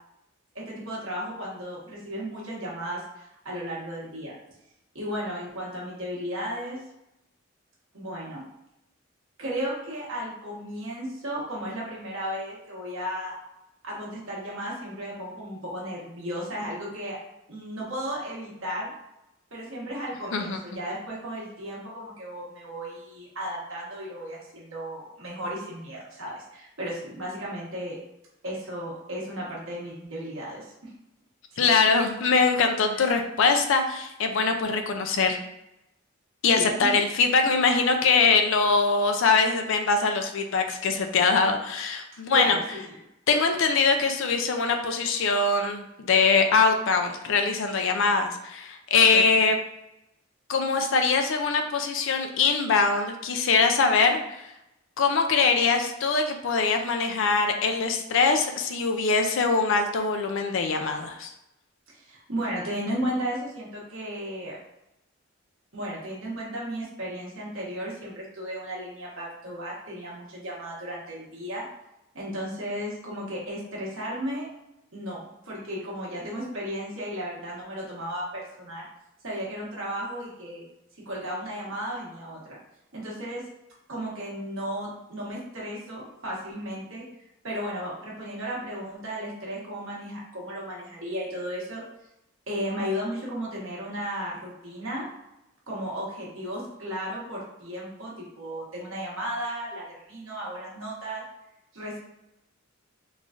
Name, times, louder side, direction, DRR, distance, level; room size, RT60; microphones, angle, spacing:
voice 1, 0.5-4.3 4.9-6.8 7.9-8.4 9.4-13.3 13.8-17.2 17.5-18.9 19.5-28.0 28.4-30.9 31.5-31.7 36.5-36.9 42.3-43.0 49.0-49.2 61.9-64.6 65.7-71.6 72.1-74.5 74.9-78.9 79.2-80.6 81.0-82.6 82.9-83.4 83.9-87.0 87.4-91.8 92.5-95.1 95.7-101.2 101.7-102.0, equal, 65° right, -5 dB, 1.3 m, -34 dB
voice 2, 31.6-35.4 36.4-42.6 43.3-49.5 50.5-54.5 55.0-61.3, left 4 dB, 65° left, 5 dB, 0.4 m, -23 dB
3.7 x 3.1 x 2.5 m, 0.88 s
head